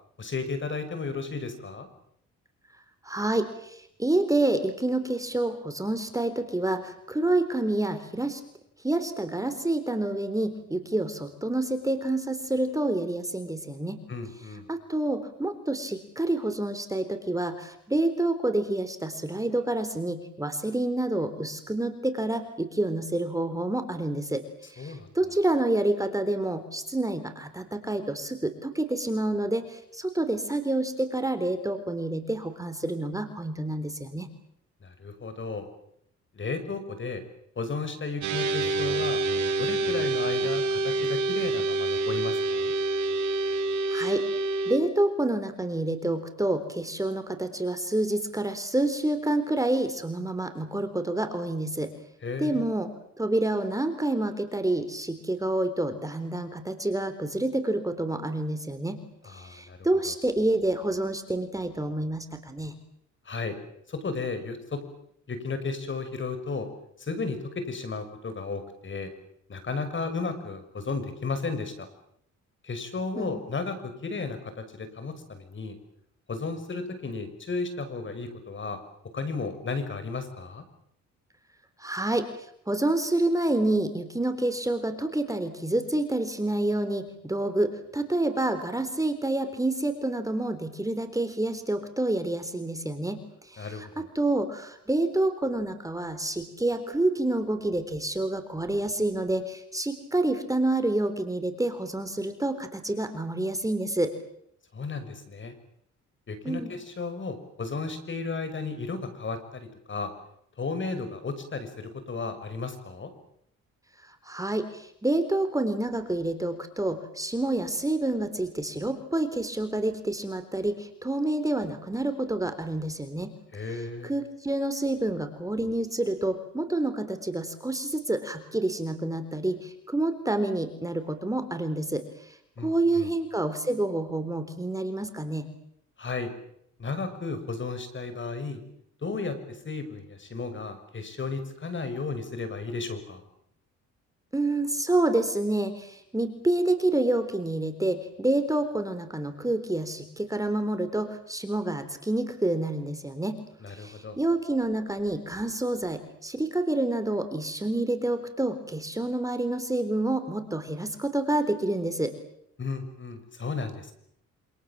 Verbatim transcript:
教えていただいてもよろしいですか？はい。家で雪の結晶を保存したいときは、黒い紙やひらし冷やしたガラス板の上に雪をそっと乗せて観察するとやりやすいんですよね。うんうん。あと、もっとしっかり保存したいときは、冷凍庫で冷やしたスライドガラスにワセリンなどを薄く塗ってから雪を乗せる方法もあるんです。そうなんだ。どちらのやり方でも室内が暖かいとすぐ溶けてしまうので、外で作業してから冷凍庫に入れて保管するのがポイントなんですよね。なるほど。冷凍庫で保存した雪の結晶は、どれくらいの間、形が綺麗なまま残りますか？はい。冷凍庫の中に入れておくと、結晶の形は数日から数週間くらいそのまま残ることが多いんです。へでえ、も、扉を何回も開けたり、湿気が多いとだんだん形が崩れてくることもあるんですよね。ああ、なるどうしてほど。家で保存してみたいと思いましたかね？はい。外でゆそ雪の結晶を拾うと、すぐに溶けてしまうことが多くて、なかなかうまく保存できませんでした。結晶をうん。長く綺麗な形で保つために、保存するときに注意した方がいいことは他にも何かありますか？はい。保存する前に雪の結晶が溶けたり傷ついたりしないように道具、例えばガラス板やピンセットなどもできるだけ冷やしておくとやりやすいんですよね。なるほど。あと、冷凍庫の中は湿気や空気の動きで結晶が壊れやすいので、しっかり蓋のある容器に入れて保存すると形が守りやすいんです。そうなんですね。雪の結うん。晶を保存している間に色が変わったりとか、透明度が落ちたりすることはありますか？はい。冷凍庫に長く入れておくと、霜や水分がついて白っぽい結晶ができてしまったり、透明ではなくなることがあるんですよね。へえ、空気中の水分が氷に移ると、元の形が少しずつはっきりしなくなったり、曇った目になることもあるんです。こういううんうん。変化を防ぐ方法も気になりますかね？はい。長く保存したい場合、どうやって水分や霜が結晶につかないようにすればいいでしょうか？うん、そうですね。密閉できる容器に入れて、冷凍庫の中の空気や湿気から守ると、霜がつきにくくなるんですよね。なるほど。容器の中に乾燥剤、シリカゲルなどを一緒に入れておくと、結晶の周りの水分をもっと減らすことができるんです。うんうん、そうなんです。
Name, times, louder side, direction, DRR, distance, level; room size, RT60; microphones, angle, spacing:
voice 1, 0.2-1.9 14.1-14.7 24.8-25.1 34.8-35.7 36.3-37.2 37.6-39.2 39.6-42.7 52.2-52.7 59.2-59.8 60.0-60.1 63.2-63.6 63.9-64.8 65.3-66.7 67.0-69.1 69.5-71.9 72.6-75.8 76.3-78.8 79.1-80.6 93.6-94.1 104.7-105.5 106.3-110.1 110.6-113.1 123.5-124.1 132.6-133.1 136.0-136.3 136.8-138.6 139.0-143.2 153.6-154.2 162.6-163.9, left 4 dB, 40° left, 10 dB, 6.3 m, -34 dB
voice 2, 3.0-8.4 8.8-14.0 14.7-34.3 43.9-44.2 44.7-51.9 52.4-52.9 53.2-62.7 73.2-73.4 81.8-93.9 94.2-104.1 106.4-106.7 114.0-123.3 123.7-135.4 144.3-162.1, right 2 dB, 10° right, 8 dB, 3.8 m, -28 dB
sound 1, 38.2-44.8, right 2 dB, 70° right, 6.5 m, -27 dB
28.0 x 27.0 x 7.5 m, 0.72 s
cardioid pair, 90°, 30 cm